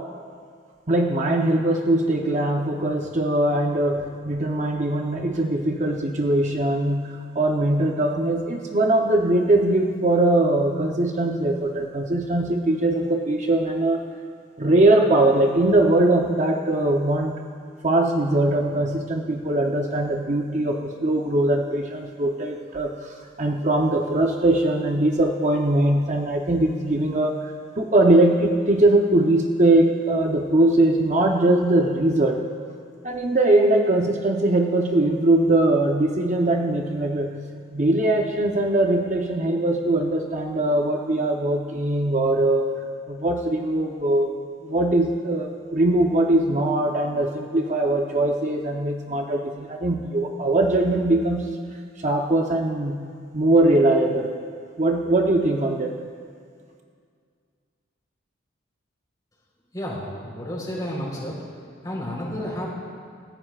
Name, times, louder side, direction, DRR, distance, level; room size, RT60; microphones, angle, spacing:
voice 1, 0.9-14.0 14.6-17.3 17.8-32.4 33.0-37.4 37.7-42.7 43.1-44.3 44.6-51.5 52.0-53.0 53.3-54.3 54.8-56.0, right 1 dB, 35° right, 2 dB, 0.8 m, -21 dB
voice 2, 59.7-61.4 61.8-62.7, equal, 20° left, -4 dB, 3.8 m, -31 dB
28.0 x 15.0 x 2.4 m, 2.1 s
head